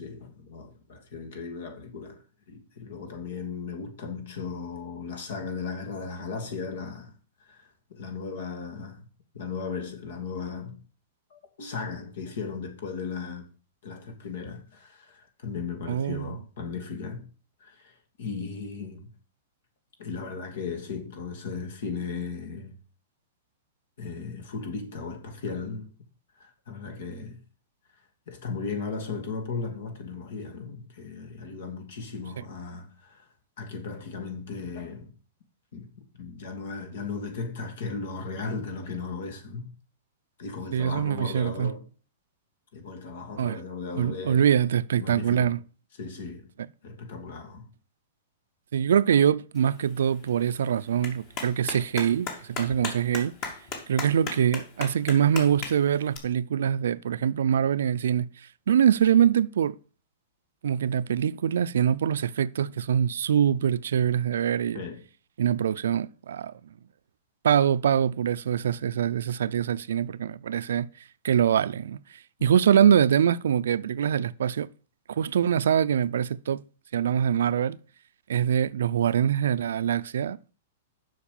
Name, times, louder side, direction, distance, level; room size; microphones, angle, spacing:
voice 1, 0.0-7.1 7.4-9.1 9.3-10.8 11.3-13.5 13.8-17.3 17.6-19.1 20.0-22.8 24.0-25.9 26.4-27.4 28.3-33.3 33.6-35.1 35.7-39.7 40.4-41.9 42.7-44.4 44.9-45.6 46.0-46.5 46.8-47.7 64.7-65.0 72.4-72.5, left 4 dB, 70° left, 2.7 m, -36 dB
voice 2, 15.9-16.4 40.7-41.7 43.4-43.6 43.9-45.6 48.7-53.3 53.9-58.3 58.7-59.8 60.6-64.8 65.4-66.7 67.4-70.9 71.2-74.7 75.1-76.6 76.9-77.8 78.3-80.5, right 9 dB, 80° right, 0.4 m, -24 dB
Clapping, 49.5-56.2, left 4 dB, 35° left, 2.2 m, -39 dB
7.3 x 6.0 x 6.9 m
hypercardioid pair, 150°, 0 cm